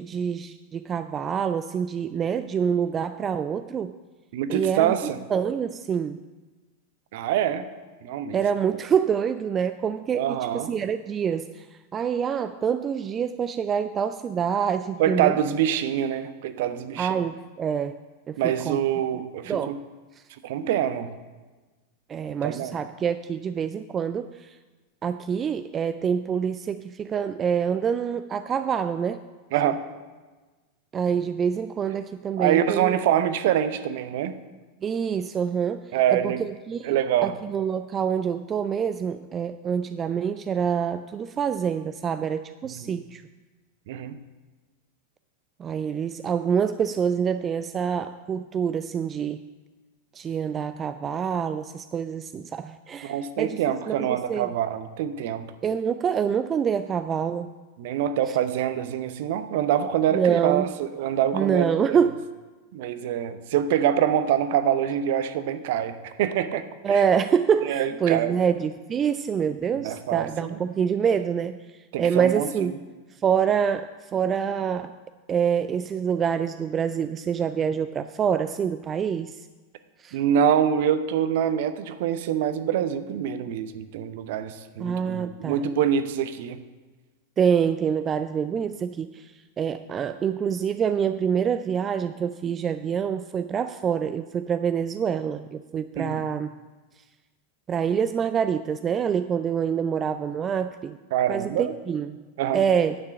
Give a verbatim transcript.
de, de cavalo, assim, de, né, de um lugar para outro, Muita e era distância? montanha, assim. Ah, é. Não Era mesmo. muito doido, né? Como que, e, tipo assim, Aham. era dias. Aí, ah, tantos dias para chegar em tal cidade, Coitado dos entendeu? bichinhos, né? Coitado dos Ai, bichinhos. é, eu fico Mas com o. Eu fico, dó. fico com pena É, mas tu também. sabe que aqui, de vez em quando, aqui é, tem polícia que fica é, andando a cavalo, né? Aham. Aí, de vez em quando, aqui Aí também usa um tem. uniforme diferente também, né? Isso, aham. É É, porque le- é aqui, aqui no legal. local onde eu tô mesmo, é, antigamente era tudo fazenda, sabe? Era tipo sítio. Uhum. Aí eles, algumas pessoas ainda têm essa cultura, assim, de, de andar a cavalo, essas coisas assim, sabe? Mas É tem tempo difícil, que eu não, não ando a você. cavalo. Tem tempo. Eu nunca, eu nunca andei a cavalo. Nem no hotel fazendazinho assim, não. Eu andava quando era criança. Não, Eu andava quando era não. criança. Mas é, se eu pegar pra montar no cavalo hoje em dia, eu acho que eu bem caio. É, É, pois é, cara, difícil, meu não é Deus, dá, dá fácil. um pouquinho de medo, né? Tem que É, ser um mas assim, monstro. fora, fora, é, esses lugares do Brasil, você já viajou para fora, assim, do país? Não, eu tô na meta de conhecer mais o Brasil primeiro mesmo. Tem lugares muito, Ah, tá. muito bonitos aqui. Tem, tem lugares bem bonitos aqui. É, a- inclusive, a minha primeira viagem que eu fiz de avião foi para fora. Eu fui para Venezuela. Eu fui Uhum. para para Ilhas Margaritas, né? Ali quando eu ainda morava no Acre, faz um Caramba. tempinho. Aham. É,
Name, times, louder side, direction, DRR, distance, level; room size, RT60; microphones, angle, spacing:
voice 1, 0.0-4.0 4.5-5.0 5.3-6.2 8.3-15.4 17.0-18.0 18.3-18.8 19.4-19.7 20.2-20.3 22.1-24.6 25.0-29.2 30.9-33.0 34.8-37.0 37.2-43.2 45.6-49.4 50.1-53.6 53.9-54.5 55.6-57.5 58.3-58.4 60.1-60.7 61.3-62.2 66.8-72.7 73.2-74.9 75.3-79.5 80.0-80.2 84.8-85.7 87.4-96.5 97.7-101.0 101.3-102.2 102.5-103.0, right 7 dB, 25° right, 11 dB, 0.3 m, -26 dB
voice 2, 4.3-5.2 7.1-7.7 8.0-8.4 10.1-10.8 15.0-17.1 18.4-19.8 20.4-21.1 22.4-22.7 29.5-29.8 32.4-34.3 35.9-36.4 36.8-37.3 42.8-42.9 43.9-44.2 53.0-55.5 57.8-62.0 62.7-67.0 67.6-68.3 69.7-70.6 71.9-72.5 80.1-86.6 96.0-96.2 101.1-101.7 102.4-102.6, right 10 dB, 50° right, 11 dB, 0.7 m, -25 dB
9.9 x 6.7 x 6.9 m, 1.3 s
figure-of-eight pair, 90°, 0 cm